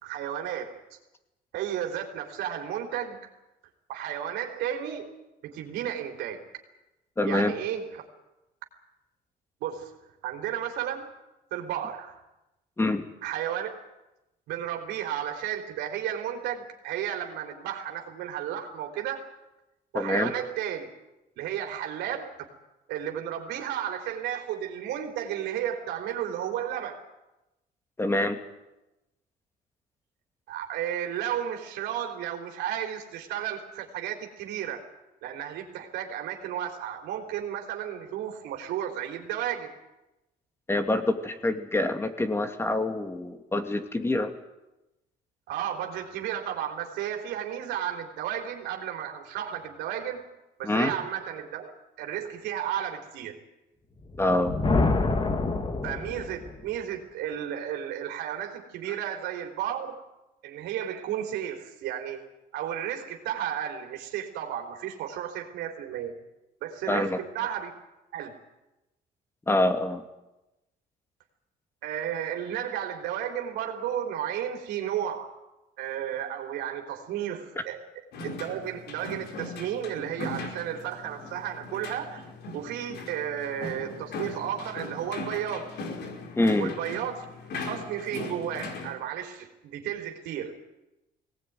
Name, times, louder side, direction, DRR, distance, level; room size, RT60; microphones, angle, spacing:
voice 1, 0.0-0.8 1.5-3.2 3.9-5.1 5.4-6.4 7.2-8.0 9.6-9.9 10.2-11.1 11.5-12.2 13.2-13.8 14.5-19.3 19.9-20.9 21.4-22.4 22.9-27.0 30.5-34.9 35.2-39.7 45.5-50.2 50.6-51.7 52.0-53.4 55.8-60.0 60.4-62.2 62.5-66.2 66.6-67.7 68.1-68.3 71.8-75.3 75.8-77.8 78.2-82.2 82.5-85.7 86.6-87.2 87.7-90.5, right 10 dB, 85° right, 2 dB, 3.5 m, -33 dB
voice 2, 7.2-7.5 12.8-13.1 19.9-20.3 28.0-28.4 40.7-44.3 50.6-50.9 54.2-54.5 66.9-67.2 69.5-70.0 86.4-86.7, left 2 dB, 15° left, 7 dB, 2.5 m, -25 dB
Thunder, 54.0-56.7, left 3 dB, 30° left, 2.3 m, -27 dB
sound 1, 78.1-88.9, left 3 dB, 70° left, 5.0 m, -39 dB
21.5 x 18.5 x 9.4 m, 0.98 s
cardioid pair, 110°, 17 cm